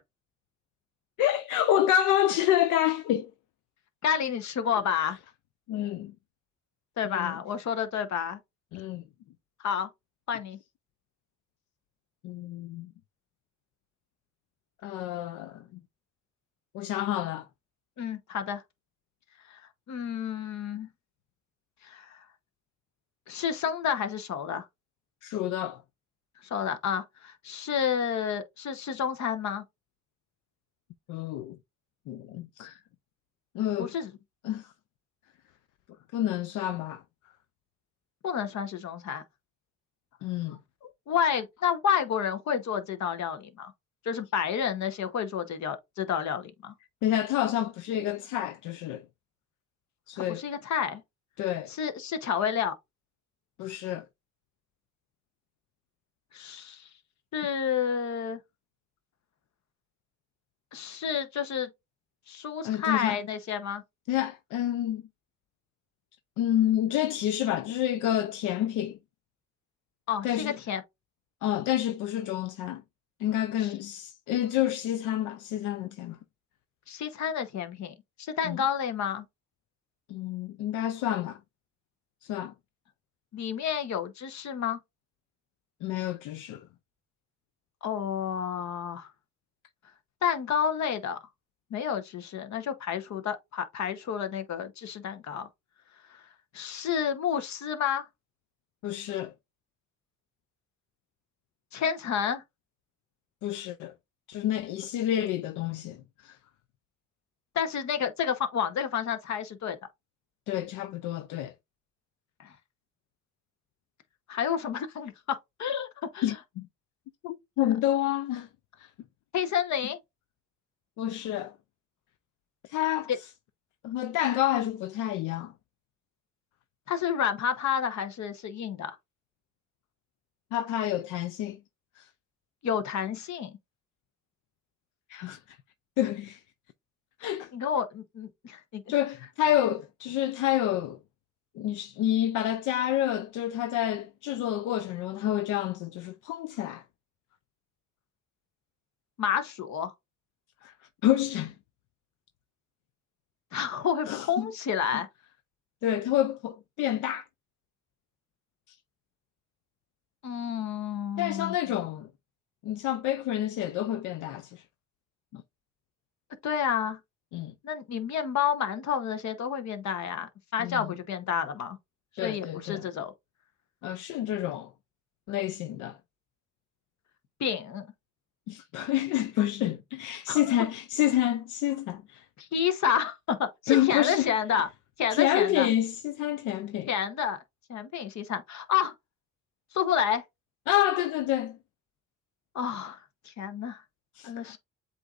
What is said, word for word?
我刚刚吃了咖喱，咖喱你吃过吧？嗯，对吧？嗯、我说的对吧？嗯，好，换你。嗯，呃，我想好了。嗯，好的。嗯，是生的还是熟的？熟的。熟的啊，是是吃中餐吗？嗯嗯嗯，不是，不不能算吧？不能算是中餐。嗯，外那外国人会做这道料理吗？就是白人那些会做这道这道料理吗？等一下，它好像不是一个菜，就是它不是一个菜，对，是是调味料，不是，是是就是蔬菜那些吗？等一下，嗯嗯，这提示吧，这是一个甜品。哦，是一个甜。哦，但是不是中餐，应该更呃就是西餐吧，西餐的甜品。西餐的甜品是蛋糕类吗？嗯，应该算吧，算。里面有芝士吗？没有芝士。哦，蛋糕类的没有芝士，那就排除的排排除了那个芝士蛋糕。是慕斯吗？不是。千层？不是，就是那一系列里的东西。但是那个这个方往这个方向猜是对的。对，差不多对。还有什么蛋糕？很多啊。黑森林？不是，它和蛋糕还是不太一样。它是软趴趴的还是是硬的？趴趴有弹性。有弹性。对。你跟我，你你就是它有，就是它有，你你把它加热，就是它在制作的过程中，它会这样子，就是蓬起来。麻薯？不是。它会蓬起来。对，它会蓬变大。嗯。但是像那种，你像 bakery 那些也都会变大，其实。对啊。嗯，那你面包、馒头这些都会变大呀，发酵不就变大了吗？嗯、所以也不是这种。呃，是这种类型的饼。不是，西餐，西餐，西餐。披萨是甜的咸的？甜的咸的。甜品，西餐甜品。甜的甜品西餐哦，苏芙蕾。啊，对对对。哦，天哪，真的是。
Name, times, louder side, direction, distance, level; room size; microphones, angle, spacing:
voice 1, 1.2-3.3 5.7-6.1 7.0-7.4 8.7-9.0 12.2-12.9 14.8-15.8 16.7-17.5 25.2-25.8 31.1-31.6 32.1-32.8 33.5-33.9 34.4-34.7 36.1-37.0 40.2-40.6 47.0-49.0 50.1-50.4 51.4-51.7 53.6-54.1 62.6-63.2 64.1-65.0 66.4-69.0 70.2-70.6 71.4-72.8 73.2-76.2 78.4-78.6 80.1-81.4 82.2-82.5 85.8-86.7 98.8-99.3 103.4-103.9 104.3-106.4 110.5-111.5 116.2-116.7 117.2-118.5 118.8-118.9 121.0-121.5 122.7-123.1 123.8-125.5 130.5-131.6 132.0-132.1 135.1-135.6 136.0-136.4 137.2-137.5 138.9-141.0 141.6-146.8 150.6-150.7 151.0-151.5 154.1-154.5 155.8-157.3 158.7-158.8 161.2-162.1 162.6-164.6 165.3-165.4 167.3-167.5 170.6-170.9 172.2-172.8 173.8-174.7 175.3-176.0 178.5-182.3 183.7-184.3 185.1-186.9 190.7-191.6 194.2-194.6, left 12 dB, 85° left, 0.5 m, -28 dB
voice 2, 4.0-5.2 7.0-8.4 9.6-9.9 10.3-10.6 18.0-18.6 19.5-19.6 19.9-20.9 21.8-22.2 23.3-24.7 26.4-29.6 33.8-34.1 38.2-39.2 40.8-43.7 44.0-46.7 50.2-51.0 51.7-52.7 56.3-56.9 57.3-58.4 60.7-61.7 62.3-63.8 70.1-70.8 73.6-73.7 76.9-79.3 83.3-84.8 87.8-89.1 90.2-91.2 91.7-95.5 96.5-98.1 101.7-102.4 107.5-109.8 112.4-112.5 114.3-115.9 116.1-116.4 119.3-120.0 123.1-123.2 126.9-129.0 132.6-133.6 137.5-138.8 149.2-149.9 153.5-155.1 160.2-161.5 166.4-167.0 167.6-171.8 172.2-173.1 177.4-177.9 180.3-180.5 182.4-184.7 185.0-185.7 186.9-187.4 187.7-188.9 189.7-190.2 192.5-193.0 193.2-193.8 194.3-194.6, left 8 dB, 65° left, 0.9 m, -30 dB
7.7 x 2.6 x 2.4 m
cardioid pair, 90°, 30 cm